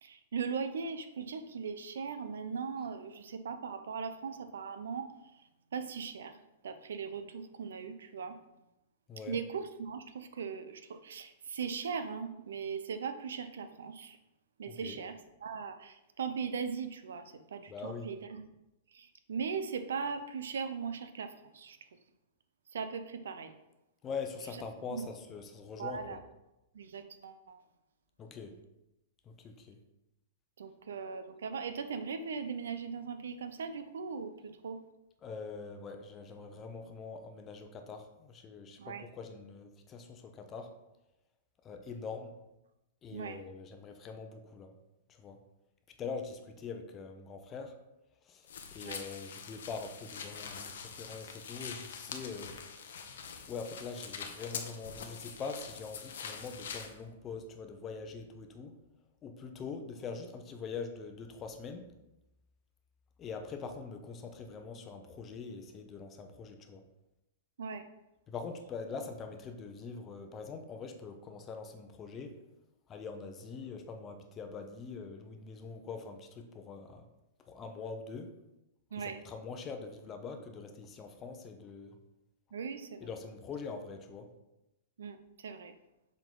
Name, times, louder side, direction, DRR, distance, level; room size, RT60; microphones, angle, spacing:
voice 1, 0.0-5.1 5.7-6.4 6.6-8.4 9.3-14.2 14.6-18.5 18.9-21.8 22.7-23.5 24.9-25.0 25.8-26.2 26.7-27.6 30.6-34.8 38.8-39.0 43.1-43.4 48.8-49.0 67.6-67.9 78.9-79.2 82.5-83.1 85.0-85.7, right 6 dB, 85° right, 9 dB, 0.6 m, -39 dB
voice 2, 9.1-9.4 14.7-15.0 17.7-18.1 24.0-26.2 28.2-28.6 29.2-29.8 35.2-40.8 41.6-42.3 43.0-44.7 45.1-45.4 46.0-47.8 48.2-52.6 53.5-58.7 59.2-61.9 63.2-66.8 68.3-72.4 72.9-77.1 77.5-78.3 79.0-82.0 83.0-84.3, left 5 dB, 25° left, 6 dB, 0.7 m, -43 dB
sound 1, 48.5-56.9, left 6 dB, 80° left, 0.9 m, -44 dB
7.2 x 3.8 x 3.8 m, 0.92 s
hypercardioid pair, 145°, 0 cm